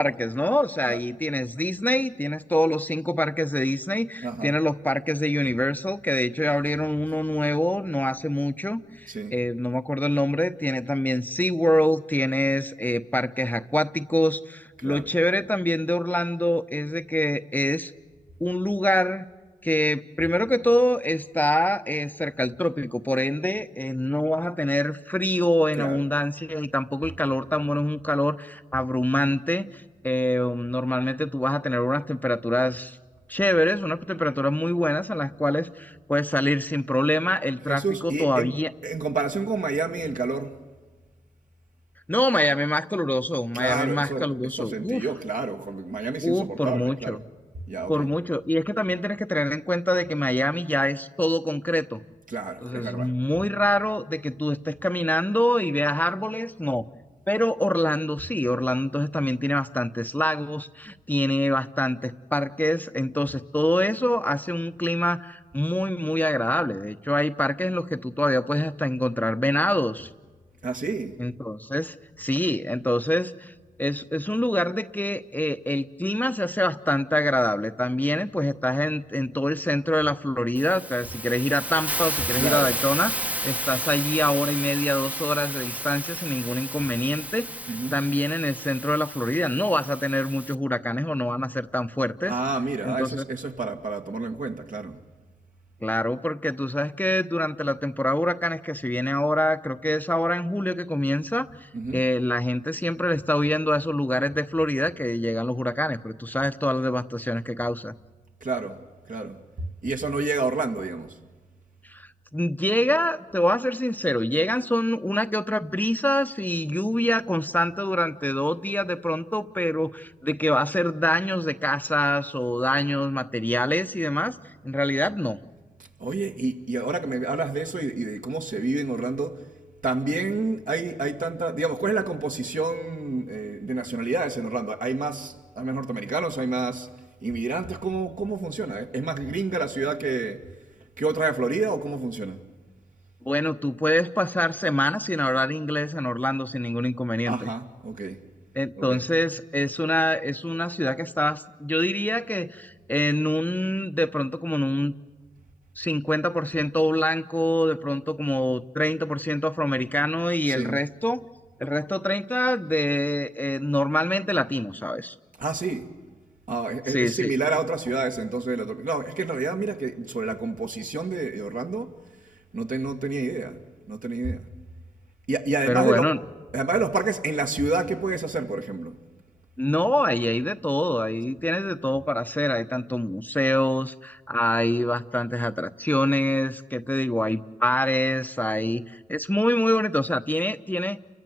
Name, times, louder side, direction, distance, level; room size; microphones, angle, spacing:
voice 1, 0.0-17.9 18.4-19.3 19.6-33.0 33.3-38.7 42.1-45.0 46.2-47.2 47.9-52.0 52.6-56.9 57.3-70.1 71.2-73.5 73.8-92.4 92.8-93.2 95.8-107.9 111.8-124.4 124.6-125.4 143.3-147.5 148.5-154.9 155.8-161.2 161.6-165.1 166.9-167.3 175.7-176.2 179.6-191.0, left 1 dB, 10° left, 0.9 m, -25 dB
voice 2, 4.2-4.5 9.1-9.3 14.8-15.1 25.8-26.0 37.7-38.5 38.8-40.6 43.5-47.2 47.7-48.1 52.3-53.2 70.6-71.2 82.3-82.7 87.7-88.0 92.3-95.0 101.7-102.0 108.4-109.4 109.8-111.2 126.0-129.5 129.8-136.9 137.2-140.5 141.0-142.4 147.3-148.2 148.8-149.0 160.5-160.8 165.4-165.9 166.5-171.9 172.5-173.6 173.9-174.5 175.3-176.1 176.5-179.0, right 3 dB, 60° right, 2.2 m, -28 dB
Hiss, 80.6-90.6, right 1 dB, 10° right, 1.0 m, -32 dB
29.5 x 24.0 x 7.9 m
cardioid pair, 40°, 15 cm